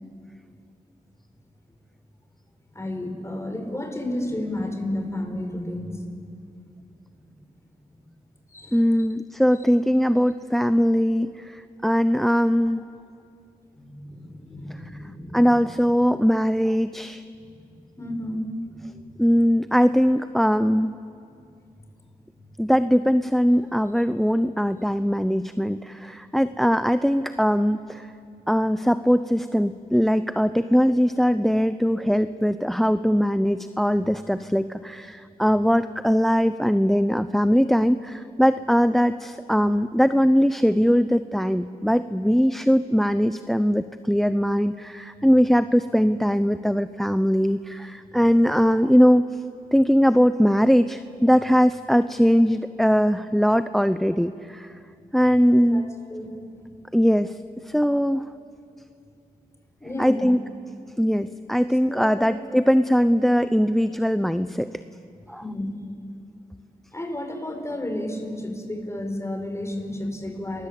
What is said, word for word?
I uh, like what changes do you imagine in the family routines? Mm, so thinking about family and um and also marriage. Mm-hmm. Mm, I think um that depends on our own uh, time management. I, uh, I think um, uh, support system like uh, technologies are there to help with how to manage all the stuffs like uh, work uh, life and then uh, family time, but uh, that's um, that only schedule the time, but we should manage them with clear mind, and we have to spend time with our family. And uh, you know, thinking about marriage, that has uh, changed a lot already. And That's true. yes, so I Yeah. think, yes, I think uh, So, that depends on the individual mindset. hmm. And what about the relationships? Because uh, relationships require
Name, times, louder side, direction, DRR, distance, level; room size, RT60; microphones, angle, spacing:
voice 1, 2.7-6.0 8.5-8.8 13.8-15.6 17.3-19.0 55.7-56.9 59.8-60.3 61.9-62.3 65.3-65.7 66.9-70.7, left 1 dB, 15° left, 4 dB, 5.6 m, -32 dB
voice 2, 8.7-12.8 15.3-17.2 19.2-20.9 22.6-28.1 28.5-49.3 49.7-54.8 55.1-55.8 56.9-57.4 57.7-58.3 60.0-60.4 61.0-64.7 65.3-65.4, equal, ahead, 12 dB, 0.8 m, -21 dB
28.0 x 20.5 x 8.5 m, 2.5 s
cardioid pair, 50°, 16 cm